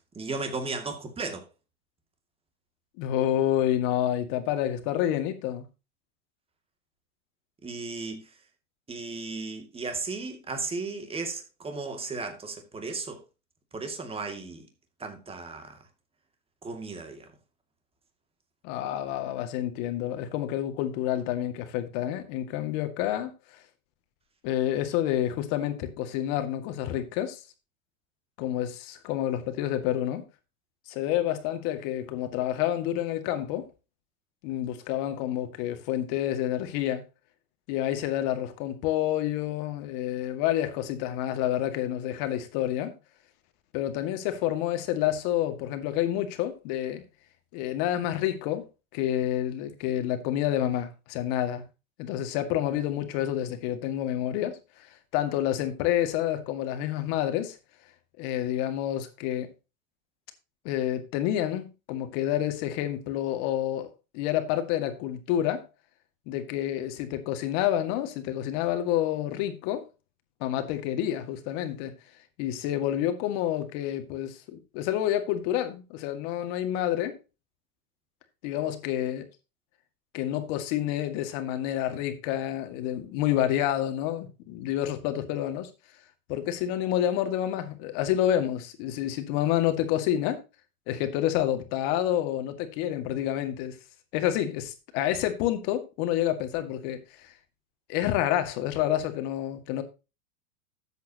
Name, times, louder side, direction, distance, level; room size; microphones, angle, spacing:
voice 1, 0.1-1.5 7.6-8.3 8.9-13.2 13.7-14.6 15.0-15.8 16.6-17.3, right 3 dB, 15° right, 2.3 m, -35 dB
voice 2, 3.0-5.6 18.6-23.3 24.4-27.4 28.4-30.2 30.9-33.7 34.4-37.0 37.7-42.9 43.7-47.0 47.5-48.6 48.9-51.6 52.0-54.6 55.1-57.5 58.2-59.5 60.6-65.6 66.3-69.8 70.4-71.9 72.4-77.2 78.4-79.3 80.1-85.7 86.3-90.4 90.9-93.8 94.1-97.3 97.9-99.8, left 12 dB, 45° left, 2.1 m, -28 dB
13.0 x 8.1 x 2.9 m
supercardioid pair, 140°, 43 cm